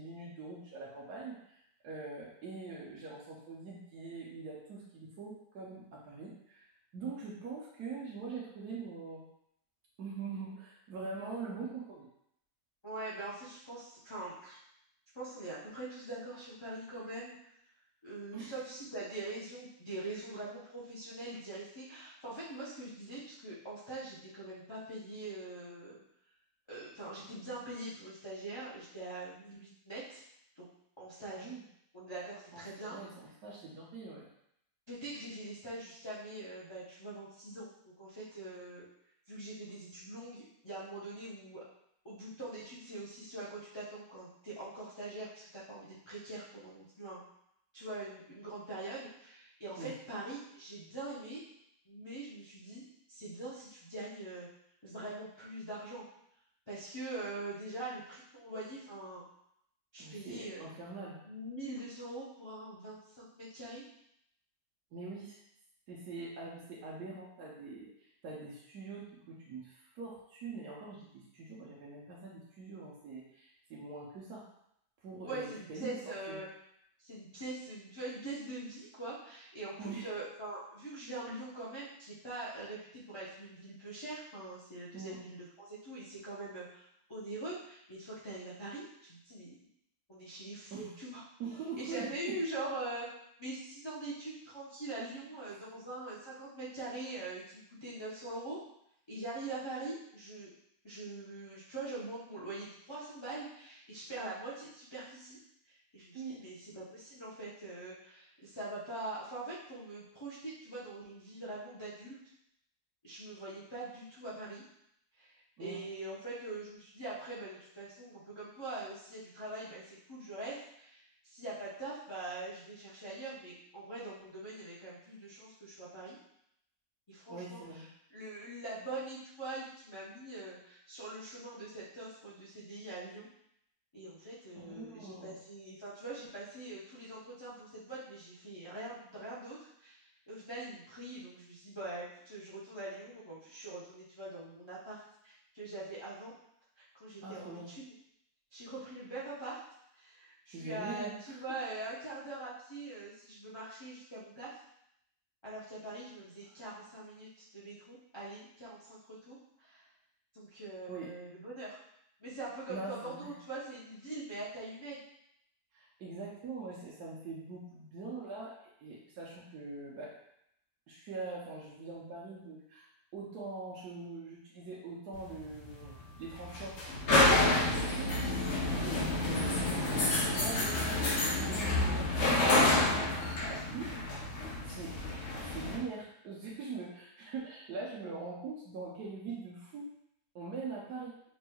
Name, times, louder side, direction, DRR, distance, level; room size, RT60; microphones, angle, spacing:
voice 1, 0.0-6.7 6.9-9.2 10.0-12.1 18.3-18.5 31.3-31.6 32.5-34.3 49.8-49.9 60.0-61.2 64.9-65.4 65.9-67.9 68.2-74.4 75.0-76.0 76.3-76.4 79.8-80.1 84.9-85.2 90.7-90.9 91.4-92.1 106.1-106.4 115.6-115.8 127.3-127.9 134.5-135.4 147.2-147.7 150.5-151.4 160.9-161.1 162.7-163.4 165.7-168.5 168.8-170.1 170.9-172.9 173.1-176.8 177.1-178.1 178.8-182.1 182.4-183.9 184.6-184.9 185.3-189.9 190.3-191.1, right 4 dB, 85° right, -5 dB, 1.3 m, -43 dB
voice 2, 12.8-14.6 15.1-17.3 18.0-26.0 26.7-30.2 30.5-30.7 31.0-31.5 31.9-33.0 34.9-37.7 38.0-38.8 39.3-41.6 42.0-47.2 47.7-51.4 51.9-54.5 54.8-56.1 56.7-59.2 59.9-60.7 61.2-63.8 75.3-76.5 77.0-89.5 90.1-91.2 91.8-93.1 93.4-98.6 99.1-100.5 100.8-105.4 105.7-112.2 113.0-114.6 115.2-126.2 127.1-127.8 128.1-133.3 133.9-146.3 146.8-147.9 148.5-149.6 149.9-154.6 155.4-159.9 160.3-161.8 162.2-165.0, right 2 dB, 25° left, -9 dB, 0.6 m, -43 dB
sound 1, 175.1-185.8, left 2 dB, 55° left, 0.9 m, -29 dB
5.2 x 3.1 x 2.3 m, 0.74 s
omnidirectional pair, 1.6 m